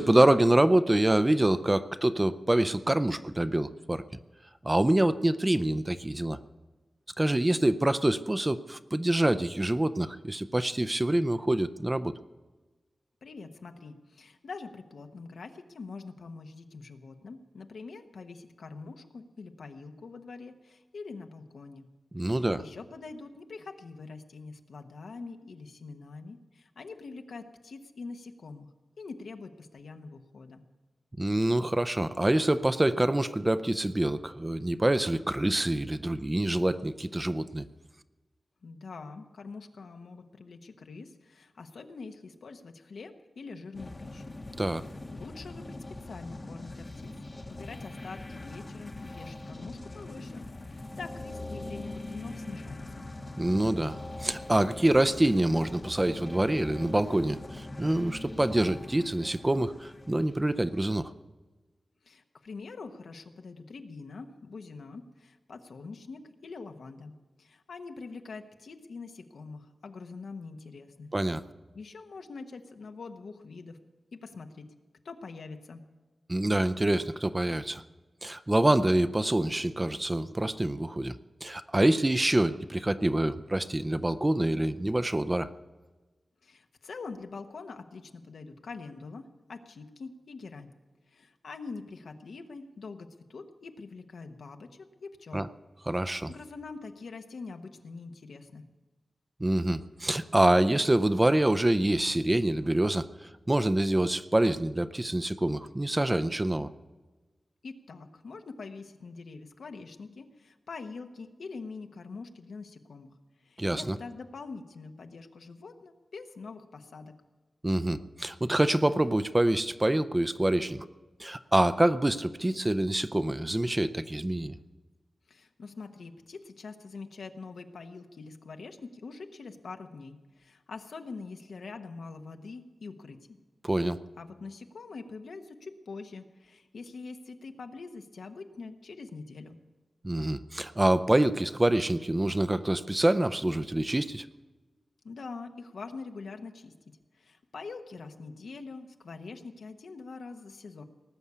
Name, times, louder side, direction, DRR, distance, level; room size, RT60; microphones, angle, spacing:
voice 1, 0.0-4.0 4.6-6.4 7.2-12.1 22.1-22.6 31.2-37.6 44.6-44.8 53.4-61.1 71.1-71.4 76.3-77.8 78.2-85.5 95.3-95.5 95.9-96.3 99.4-106.7 113.6-114.0 117.6-120.9 121.2-124.6 133.6-134.0 140.0-144.3, right 1 dB, 15° right, 13 dB, 0.5 m, -26 dB
voice 2, 13.2-21.9 22.2-28.7 29.0-30.6 38.6-44.4 45.1-45.8 46.1-47.1 47.5-53.1 62.0-67.1 67.4-71.1 71.7-73.8 74.1-74.7 75.0-75.8 86.4-90.7 91.1-95.4 96.0-98.6 107.6-113.1 113.4-117.1 125.3-133.4 134.2-139.6 145.0-146.7 147.1-150.8, left 4 dB, 80° left, 6 dB, 1.1 m, -44 dB
sound 1, 43.7-60.9, left 2 dB, 25° left, 1.0 m, -42 dB
19.0 x 7.0 x 9.6 m, 1.2 s
wide cardioid pair, 125°, 0 cm